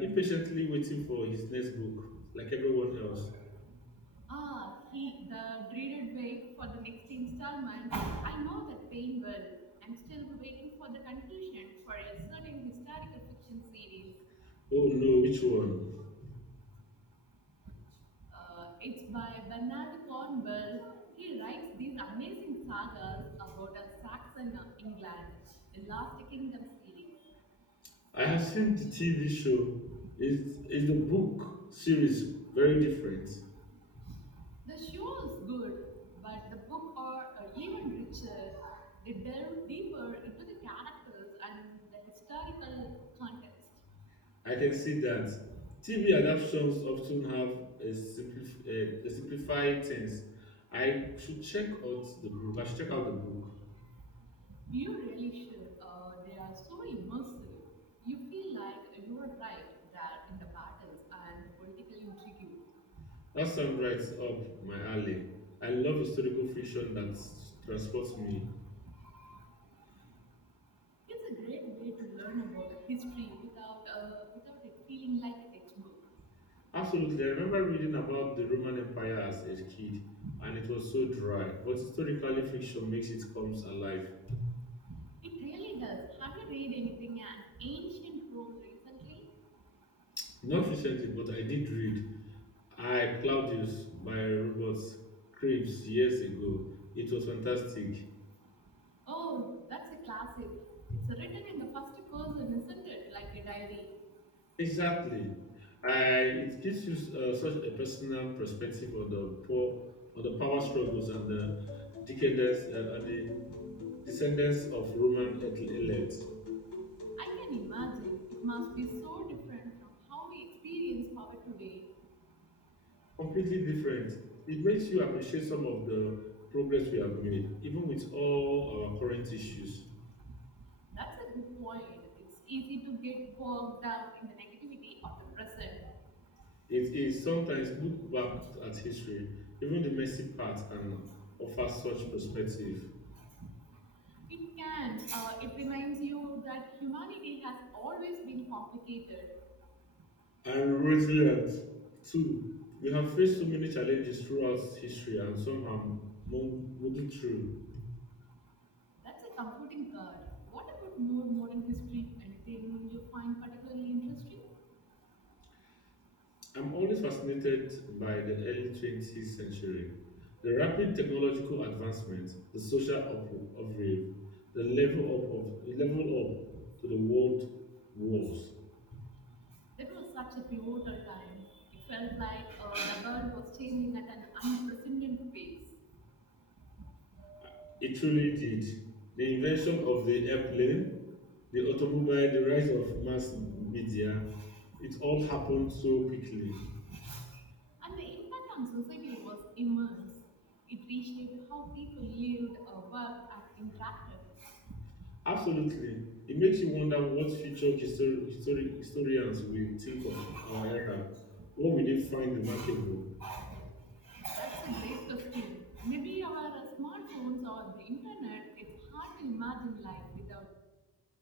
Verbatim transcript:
Impatiently waiting for his next book, like everyone else. Ah, he the dreaded wait for the next installment. I know that pain well. I'm still waiting for the conclusion for a certain historical fiction series. Oh no, which one? Uh, it's by Bernard Cornwell. He writes these amazing sagas about a Saxon uh, England, the Lost Kingdom series. I have seen the T V show. Is is the book series very different? The show is good, but the book are uh, even richer. They delve deeper into the characters and the historical context. I can see that. T V adaptations often have a, simplif- a, a simplified things. I should check out the book. I should check out the book. You really should. Uh, they are so immersive. You feel like you are right there in the battles and political intrigue. That sounds right up my alley. I love historical fiction that transports me. It's a great way to learn about history without uh, without it feeling like a textbook. Absolutely. I remember reading about the Roman Empire as a kid, and it was so dry. But historically, fiction makes it comes alive. It really does. Have you read anything an ancient Rome recently? Not recently, but I did read I Claudius by Robert Graves years ago. It was fantastic. Oh, that's a classic. It's written in the first person, isn't it? Like a diary. Exactly. I, it gives you uh, such a personal perspective on the poor, on the power struggles and the decadence uh, and the descendants of Roman elite. I can imagine it must be so different from how we experience power today. Completely different. It makes you appreciate some of the progress we have made, even with all our current issues. That's a good point. It's easy to get bogged down in the negativity of the present. It is sometimes look back at history, even the messy parts can offer such perspective. It can. Uh, it reminds you that humanity has always been complicated. And resilient too. We have faced so many challenges throughout history and some have mo- moved through. That's a comforting thought. What about more modern history? Anything you find particularly interesting? I'm always fascinated by the early twentieth century. The rapid technological advancement, the social up- upheaval, the level up of the level up to the world wars. That was such a pivotal time. It felt like uh, the world was changing at an unprecedented pace. It truly did. The invention of the airplane, the automobile, the rise of mass media, it all happened so quickly. And the impact on society was immense. It reshaped how people lived, uh, worked, and interacted. Absolutely. It makes you wonder what future histori- histori- historians will think of our era. What will they find remarkable? That's a great question. Maybe our uh, smartphones or the internet, it's hard to imagine life without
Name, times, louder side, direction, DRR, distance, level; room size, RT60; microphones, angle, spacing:
voice 1, 0.0-2.1 2.3-3.3 14.7-15.9 16.2-16.4 28.1-29.8 30.2-33.4 44.4-45.4 45.8-50.2 50.7-53.4 63.3-65.3 65.6-68.4 76.7-80.0 80.4-84.4 90.2-92.1 92.7-95.0 95.4-96.7 96.9-98.0 100.9-101.0 104.6-109.8 110.1-111.5 112.1-113.3 114.1-116.2 123.2-124.2 124.5-126.2 126.5-130.0 136.7-139.3 139.6-141.0 141.4-142.9 150.4-151.6 152.0-152.5 152.7-157.5 157.7-157.9 166.5-169.9 170.4-174.0 174.5-176.3 176.8-177.4 177.9-178.5 187.4-187.5 187.8-188.8 189.2-191.0 191.5-194.3 194.8-196.6 197.1-197.2 205.2-211.0 211.6-213.0, left 1 dB, 35° left, -1 dB, 2.8 m, -32 dB
voice 2, 4.3-9.5 9.8-13.1 13.5-14.1 18.3-25.2 25.7-27.1 34.7-35.8 36.2-41.8 42.3-42.9 43.2-43.5 52.3-52.4 54.7-57.6 58.0-59.7 59.9-62.5 68.1-68.2 69.3-69.4 71.1-74.6 74.9-75.9 80.2-80.3 85.4-89.2 99.1-100.5 101.1-103.9 115.8-115.9 117.2-118.1 118.4-119.6 120.1-121.8 130.9-132.0 132.5-135.9 138.3-138.4 142.0-142.1 144.3-149.3 159.0-160.2 160.5-164.4 170.4-170.5 179.8-181.5 181.7-185.5 187.2-187.8 189.6-189.7 190.3-190.9 193.4-193.6 194.3-194.5 195.5-195.7 196.5-197.2 197.8-200.1 200.7-204.5 209.9-210.7 212.4-212.8 213.2-213.7 214.1-218.6 218.9-220.5, right 3 dB, 60° right, 3 dB, 4.6 m, -41 dB
sound 1, 110.5-119.0, left 2 dB, 85° left, 2.7 m, -44 dB
17.5 x 11.0 x 2.4 m, 1.1 s
wide cardioid pair, 85°, 40 cm